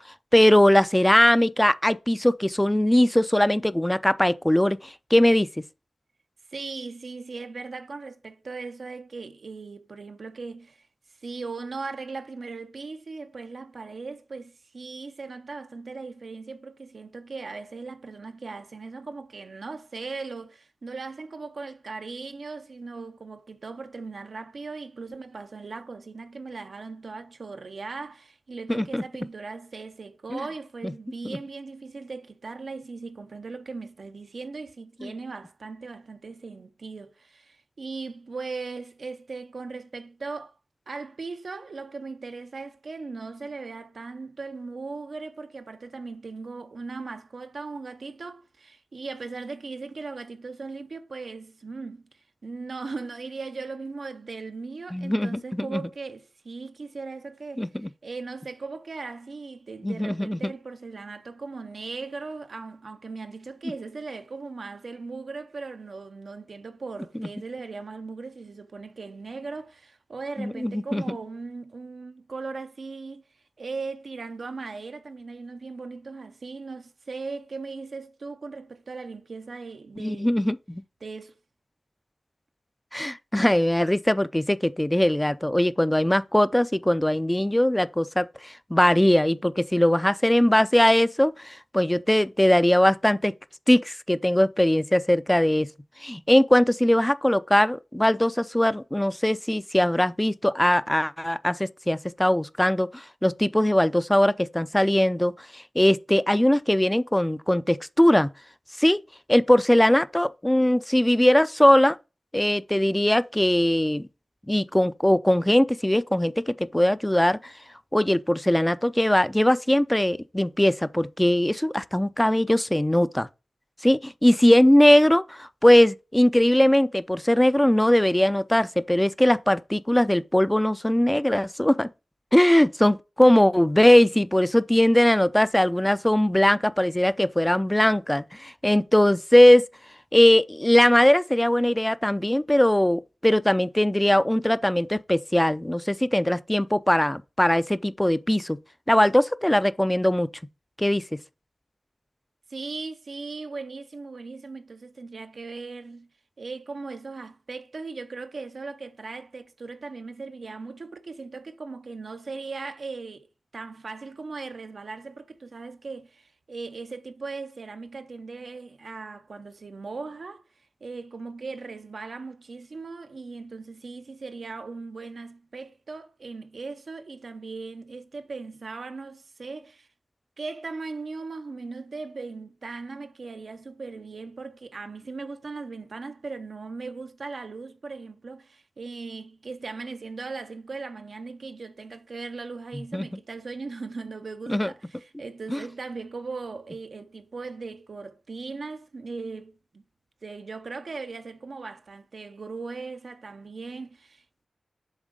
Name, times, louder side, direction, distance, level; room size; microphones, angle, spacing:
voice 1, 0.3-5.5 28.7-29.0 30.3-30.4 30.8-30.9 31.3-31.4 35.0-35.1 54.9-55.8 57.6-57.9 59.8-60.4 67.2-67.3 70.4-71.0 80.0-80.8 82.9-93.3 93.7-95.7 96.0-108.3 108.8-109.0 109.3-112.0 112.3-114.1 114.5-117.5 117.9-123.3 123.8-131.9 132.3-139.6 140.1-148.6 148.9-150.3 150.8-151.0 192.9-193.1 194.5-194.7 195.5-195.6, left 1 dB, 10° left, 0.4 m, -20 dB
voice 2, 6.5-10.9 11.2-40.6 40.9-52.1 52.4-73.2 73.6-80.5 81.0-81.4 152.5-156.1 156.4-170.4 170.8-179.9 180.4-199.8 200.2-204.5, right 4 dB, 80° right, 0.7 m, -38 dB
7.3 x 3.6 x 5.1 m
wide cardioid pair, 55°, 0 cm